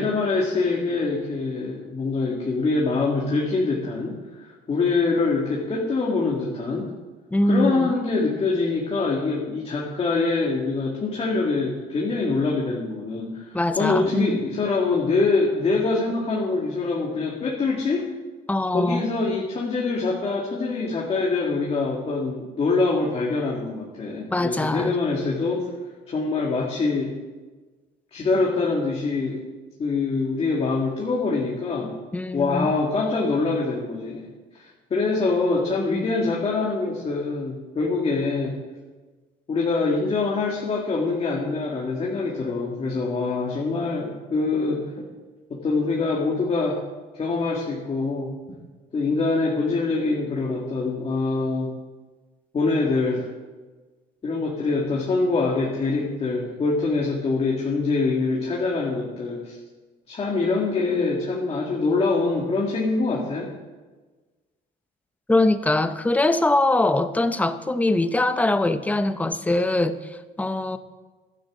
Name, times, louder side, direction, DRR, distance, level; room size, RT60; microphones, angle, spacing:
voice 1, 0.0-6.9 7.5-18.0 18.7-25.7 26.1-27.1 28.1-29.4 29.8-31.9 32.3-34.2 34.6-38.5 39.5-44.8 45.5-46.8 47.1-48.6 48.9-51.7 52.5-53.2 54.2-59.6 60.1-63.5, left 3 dB, 35° left, -3 dB, 2.1 m, -24 dB
voice 2, 7.3-7.9 13.5-14.4 18.5-19.1 24.3-24.9 32.1-32.7 35.9-36.1 65.3-70.1 70.4-70.8, left 2 dB, 10° left, 11 dB, 0.7 m, -22 dB
16.0 x 11.5 x 3.8 m, 1.3 s
cardioid pair, 110°, 17 cm